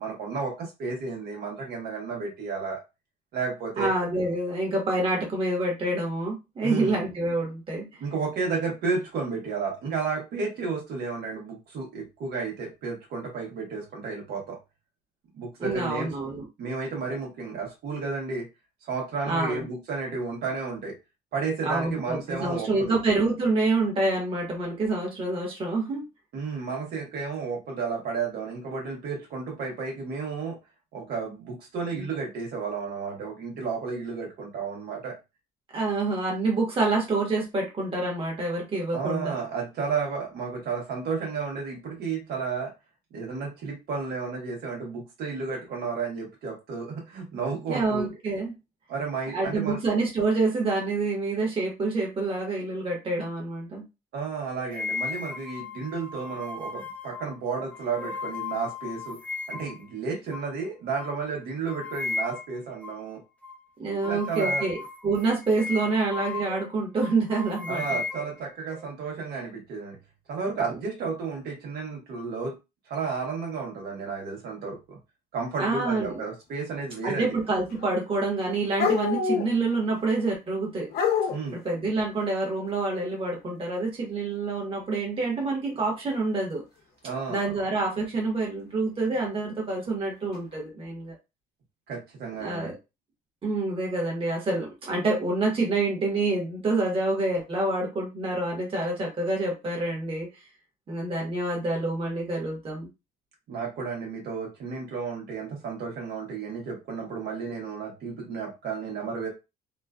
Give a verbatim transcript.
మనకున్న ఒక్క స్పేస్ ఏంది? మంచం కింద కన్నా పెట్టియాలా? లేకపోతే ఆ! అదే గదా! ఇంకా పైన అటక మీద పెట్టేయడము హ్మ్. ఇలాంటివే ఉంటాయి. ఇంకా ఒకే దగ్గర పేర్చుకొని పెట్టియాల. ఇంకా అలా పేర్చే వస్తువులు ఏమున్నాయండి? బుక్స్ ఎక్కువగా అయితే పేర్చుకుంటే పైకి పెట్టేసుకుంటా ఎళ్ళిపోతాం. బుక్స్ హ్మ్. దగ్గర నేమ్స్ అవునవును. మేమైతే మరీ ముఖ్యంగా స్కూల్ గదండీ! సంవత్సరానికి ఆ! బుక్స్ అనేటివి ఉంటానే ఉంటాయి. పడేసేదానికి అవును. ప్రతి మనసేమో సంవత్సరం ఇంకా ఒప్పదు. పెరుగుతూనే ఉంటాయన్నమాట మనకి సంవత్సరం, సంవత్సరం. హ్మ్. మనసేకేమో ఒప్పదు అలా పడేద్దామని. ఇంక వాటిల్ని పేర్చుకుంటూ పై పైకి మేము ఒక బుక్స్‌తోనే ఇల్లు కట్టేసేవాళ్ళం అన్నమాట. ఒక ఇంటి లోపలే ఇల్లు కట్టుకుంటాం అన్నమాట. ఆహా! అన్ని బుక్స్ అలా స్టోర్ చేసి పెట్టుకుంటారన్నమాట ఎవరికీ ఆ! ఇవ్వకుండా. అది చాలా వ మాకు చాలా సంతోషంగా ఉండేది. ఇప్పటికి చాలా ఏదన్నా చిలిపి పనులేమన్నా చేసామంటే బుక్స్‌తో ఇల్లు కట్టుకున్నాంరా అని జెప్పి చెప్తూ నవ్వుకుంటూ ఓకే. అరే! మా ఇ అంటే అంటే మన బుక్స్ అన్ని స్టోర్ చేసి దాని మీద షేపులు, షేపుల్లాగా ఇల్లులు కట్టేయడం అన్నమాట. ఆ! అలాగే అండి. మళ్ళీ మనకి ఈ దిండులతో మనం ఒక పక్కన బోర్డర్స్‌లాగా పెట్టుకొని ఇది నా స్పేసు. అంటే ఇల్లే చిన్నది. దాంట్లో మళ్ళీ దిండులో పెట్టుకొని ఇది నా స్పేస్ అనడము. ఇలా ఓకే. చాలా ఓకే. ఉన్న స్పేస్‌లోనే అలాగే ఆడుకుంటూ ఆ! ఉంటారన్నమాట. చాలా చక్కగా సంతోషంగా అనిపించేదండి. చాలా వరకు అడ్జస్ట్ అవుతూ ఉంటే చిన్నింట్లలో చాలా ఆనందంగా ఉంటదండి నాకు తెలిసినంత వరకు. ఆ! కంఫర్టబుల్ అండ్ ఒక స్పేస్ అనేది అంటే వేరది. ఇప్పుడు కలిసి పడుకోవడం గాని, ఇలాంటివన్నీ చిన్న ఇల్లులు ఉన్నప్పుడే జరుగుతాయి. హ్మ్. ఇప్పుడు పెద్ద ఇల్లు అనుకోండి ఎవరి రూమ్‌లో వాళ్ళెళ్లి పడుకుంటారు. అదే చిన్న ఇల్లులో ఉన్నప్పుడు ఏంటి అంటే మనకి ఇంక ఆప్షన్ ఉండదు. దాని ఆ! ద్వారా అఫెక్షన్ పెరుగుతది. అందరితో కలిసి ఉన్నట్టు ఉంటది మెయిన్‌గా. ఖచ్చితంగా ఆ! అండి. హ్మ్. అదే గదండీ అసలు. అంటే ఉన్న చిన్న ఇంటిని ఎంత సజావుగా ఎలా వాడుకుంటున్నారో అని చాలా చక్కగా చెప్పారండి. ఆహ్, ధన్యవాదాలు. మళ్ళీ కలుద్దాం. నాకు కూడా అండి మీతో చిన్నింట్లో ఉంటే ఎంత సంతోషంగా ఉంటే ఇయన్నీ చెప్పుకున్నప్పుడు మళ్ళీ నేను నా తీపి జ్ఞాపకాల్ని నెమరు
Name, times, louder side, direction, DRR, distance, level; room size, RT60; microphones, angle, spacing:
voice 1, 0.0-2.8 3.3-3.9 6.6-7.0 8.0-14.6 15.3-16.1 16.6-18.5 18.9-21.0 21.3-23.0 26.3-30.6 30.9-35.2 38.9-42.7 43.1-48.1 48.9-49.8 54.1-59.2 59.5-63.2 64.0-64.7 67.7-70.0 70.3-72.5 72.9-75.0 75.3-77.3 81.3-81.6 87.0-87.5 91.9-92.7 103.5-109.3, right 5 dB, 70° right, -1 dB, 1.4 m, -32 dB
voice 2, 3.8-8.0 15.6-16.5 19.3-19.6 21.6-26.0 31.9-32.1 35.7-39.3 47.7-48.5 49.3-53.8 63.8-68.0 75.6-76.2 77.0-80.9 81.5-86.6 87.3-91.1 92.4-92.8 93.4-100.3 100.9-102.9, right 2 dB, 35° right, -1 dB, 1.3 m, -27 dB
sound 1, 54.7-59.8 60.3-60.5 61.0-61.2 61.7-62.6 62.8-63.0 63.4-63.6 64.0-66.7 67.0-68.8, left 4 dB, 10° left, 0.6 m, -35 dB
sound 2, 77.4-77.9 78.1-79.9 80.9-81.5 85.7-85.9 87.1-87.2 89.4-89.5 90.3-90.6, left 6 dB, 65° left, 0.7 m, -28 dB
3.0 x 2.3 x 2.4 m, 0.25 s
cardioid pair, 110°, 17 cm